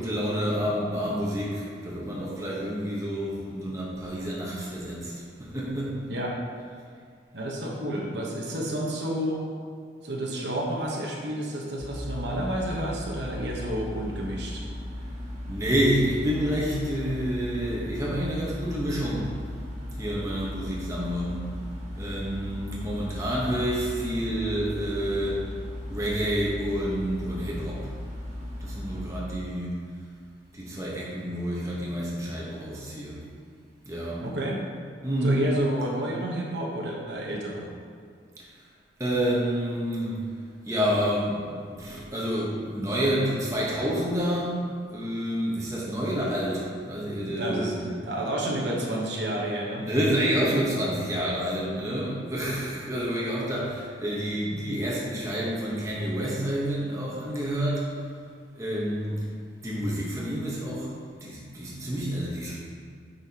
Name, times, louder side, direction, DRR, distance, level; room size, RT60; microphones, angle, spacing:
voice 1, 0.0-6.0 15.5-19.3 20.0-21.5 22.0-25.5 25.9-27.9 28.6-29.8 30.5-33.2 33.8-34.2 35.0-35.6 39.0-40.2 40.6-44.7 44.9-47.9 49.8-57.9 58.5-59.2 59.6-60.9 61.2-62.6, equal, 15° right, -5 dB, 1.1 m, -28 dB
voice 2, 7.3-9.4 10.0-14.6 34.2-34.6 35.2-37.7 47.4-47.8 48.0-49.9 50.5-50.6, right 1 dB, 70° right, -3 dB, 1.1 m, -30 dB
sound 1, 11.8-29.0, left 1 dB, 40° right, 1.5 m, -37 dB
8.1 x 5.7 x 2.9 m, 2.2 s
head